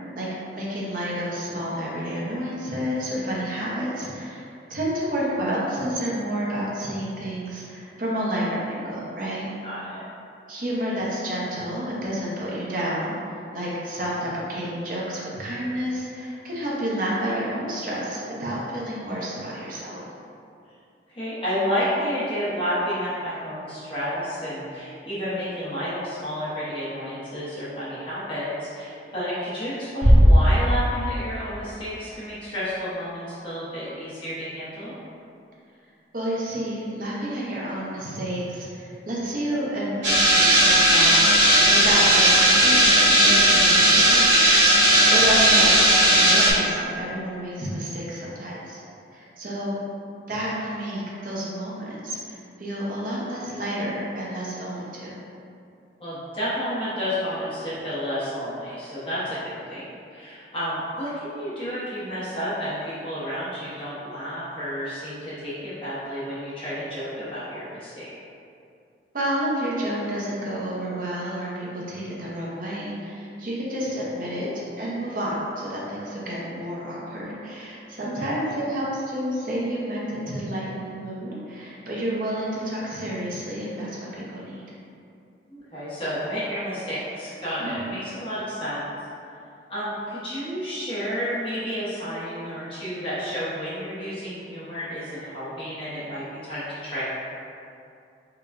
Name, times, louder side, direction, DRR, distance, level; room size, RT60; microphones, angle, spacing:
voice 1, 0.5-4.4 4.7-9.5 10.5-13.1 13.5-20.0 36.1-41.3 41.7-44.5 44.8-48.8 49.1-49.7 50.3-55.1 69.1-84.6 87.6-87.9, equal, 45° right, -6 dB, 0.7 m, -30 dB
voice 2, 9.6-10.0 21.1-34.9 45.0-45.2 56.0-59.8 60.1-68.1 78.2-78.3 85.5-88.9 89.7-97.0, equal, 30° left, -11 dB, 0.9 m, -31 dB
Bass drum, 30.0-31.4, equal, 85° right, 1.0 m, -16 dB
sound 1, 40.0-46.5, right 1 dB, 70° right, 1.4 m, -16 dB
4.7 x 2.2 x 2.5 m, 2.5 s
head